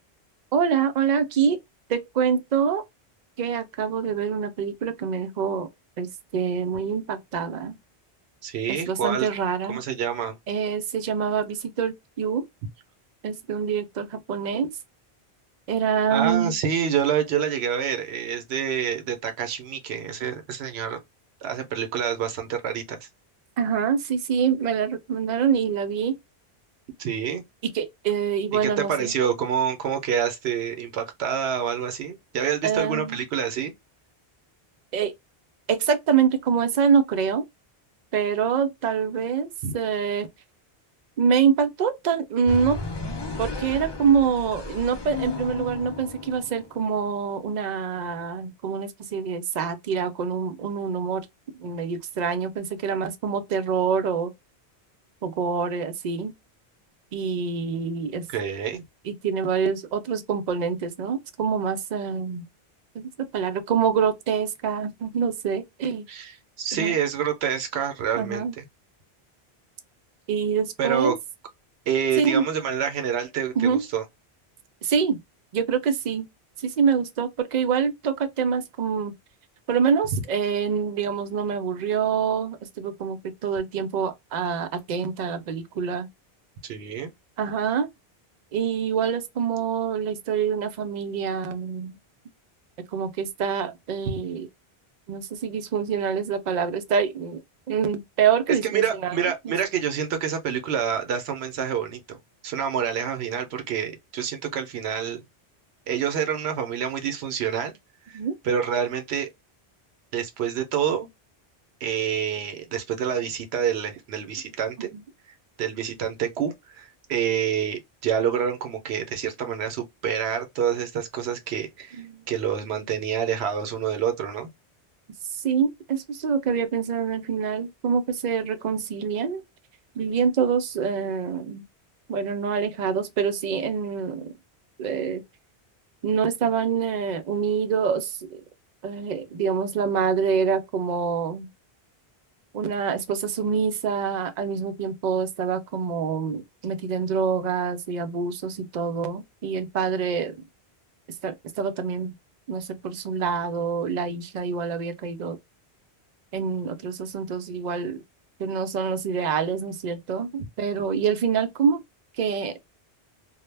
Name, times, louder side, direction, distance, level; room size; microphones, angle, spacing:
voice 1, 0.5-1.6 1.9-2.8 3.4-5.7 6.0-7.7 8.7-9.8 10.5-12.4 13.2-14.7 15.7-16.6 23.6-26.1 27.2-27.4 27.6-29.1 32.6-33.2 34.9-35.1 35.7-37.4 38.1-40.3 41.2-42.8 43.4-51.3 51.6-54.3 55.2-56.3 57.1-58.3 59.1-62.5 62.9-66.1 66.7-66.9 68.2-68.5 70.3-71.2 72.2-72.4 73.6-73.8 74.8-75.2 75.5-76.3 76.6-79.1 79.7-86.1 87.4-87.9 88.5-92.0 92.9-94.5 95.1-97.4 97.7-99.1 99.4-99.5 108.1-108.3 122.0-122.2 125.3-129.4 130.0-131.6 132.1-134.3 134.8-135.2 136.0-138.4 138.8-141.5 142.5-150.4 151.2-152.1 152.5-155.4 156.3-158.0 158.4-161.8 162.2-162.5, right 6 dB, 55° right, 0.5 m, -25 dB
voice 2, 8.4-9.3 9.7-10.4 16.1-21.0 21.4-23.1 27.0-27.4 28.6-33.7 39.6-39.7 58.3-58.8 66.1-68.6 70.8-71.2 71.9-74.0 86.6-87.1 98.5-105.2 105.9-107.7 108.1-108.2 108.4-109.3 110.1-111.1 111.8-114.9 115.6-124.5, right 8 dB, 80° right, 0.8 m, -27 dB
sound 1, 42.5-46.9, left 3 dB, 40° left, 0.3 m, -34 dB
2.2 x 2.0 x 3.2 m
omnidirectional pair, 1.1 m